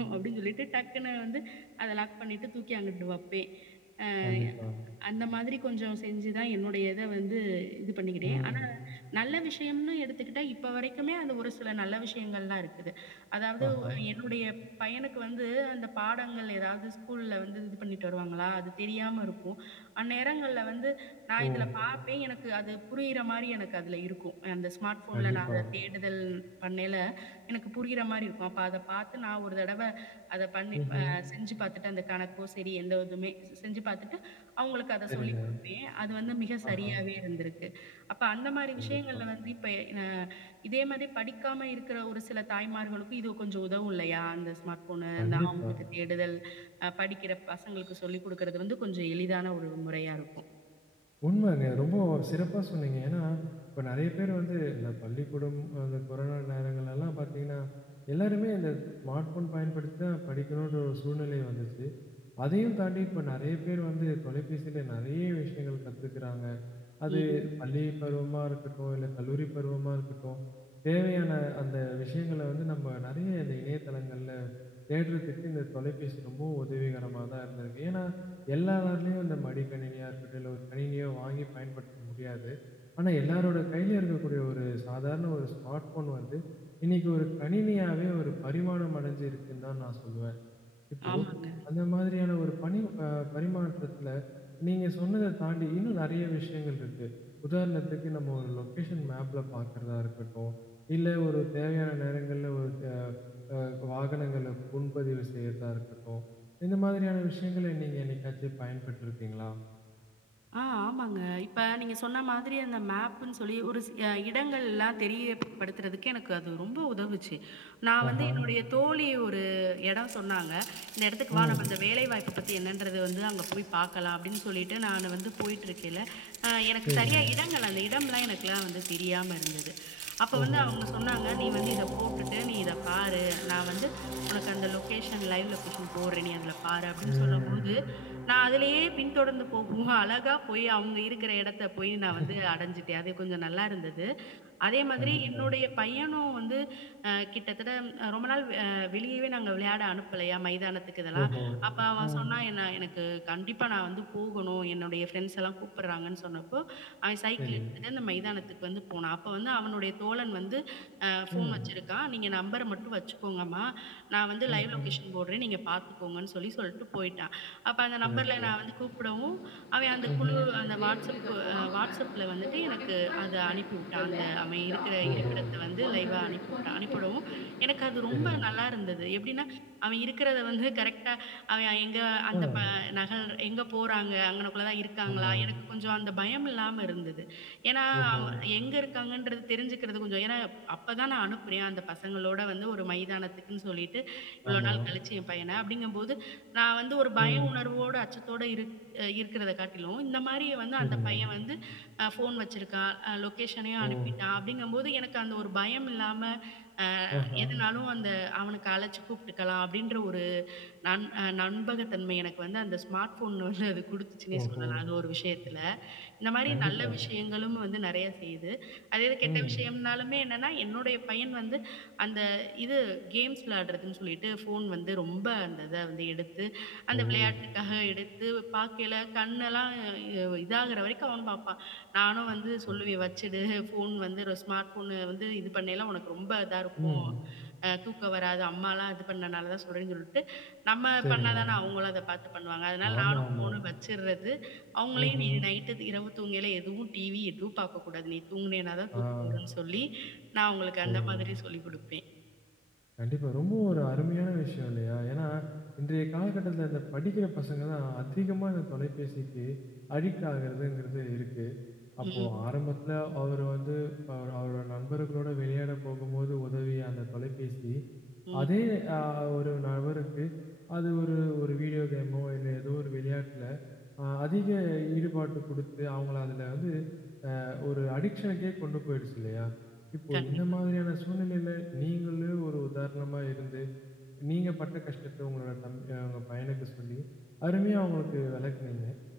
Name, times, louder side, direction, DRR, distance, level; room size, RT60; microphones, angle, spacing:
voice 1, 0.0-4.5 5.0-14.5 14.8-35.3 35.6-45.6 45.9-50.3 67.1-67.5 91.0-91.6 110.5-175.2 175.5-198.7 198.9-237.1 237.6-252.0 262.0-262.4 268.3-268.6 280.1-280.4, right 5 dB, 80° right, 13 dB, 0.8 m, -33 dB
voice 2, 4.2-4.8 8.2-8.7 13.6-14.0 21.4-21.7 25.1-25.7 30.7-31.2 35.1-35.6 36.6-37.0 38.8-39.2 45.2-45.8 51.2-53.4 53.8-57.7 58.1-61.9 62.4-66.6 67.0-70.4 70.8-74.5 74.9-78.1 78.5-82.6 83.0-86.4 86.8-90.3 91.0-91.3 91.7-94.2 94.6-97.1 97.4-100.5 100.9-103.1 103.5-106.2 106.6-109.6 118.0-118.4 121.3-121.7 126.9-127.4 130.3-130.8 137.0-137.7 142.2-142.3 145.0-145.5 151.1-151.6 152.0-152.3 157.4-157.7 161.3-161.7 164.5-165.0 168.0-168.5 170.1-170.5 175.0-175.5 178.1-178.5 182.3-182.7 185.1-185.6 187.9-188.4 194.4-194.9 197.2-197.5 200.8-201.3 203.8-204.1 207.1-207.5 214.3-214.8 216.5-217.1 219.2-219.6 226.9-227.4 232.7-232.8 236.8-237.3 241.0-241.6 242.8-243.6 244.9-245.5 248.9-249.4 250.8-251.4 253.0-255.4 255.8-259.6 259.9-261.5 262.0-267.8 268.3-270.3 270.7-273.6 274.0-276.8 277.2-279.5 279.9-283.7 284.2-287.0 287.4-288.9, equal, 20° left, 2 dB, 1.1 m, -33 dB
sound 1, 119.9-137.2, right 7 dB, 40° right, 1.9 m, -43 dB
sound 2, 130.3-140.4, equal, 10° right, 1.3 m, -41 dB
Subway metro underground, 168.8-178.4, left 3 dB, 60° left, 0.9 m, -39 dB
29.0 x 19.5 x 7.8 m, 2.3 s
head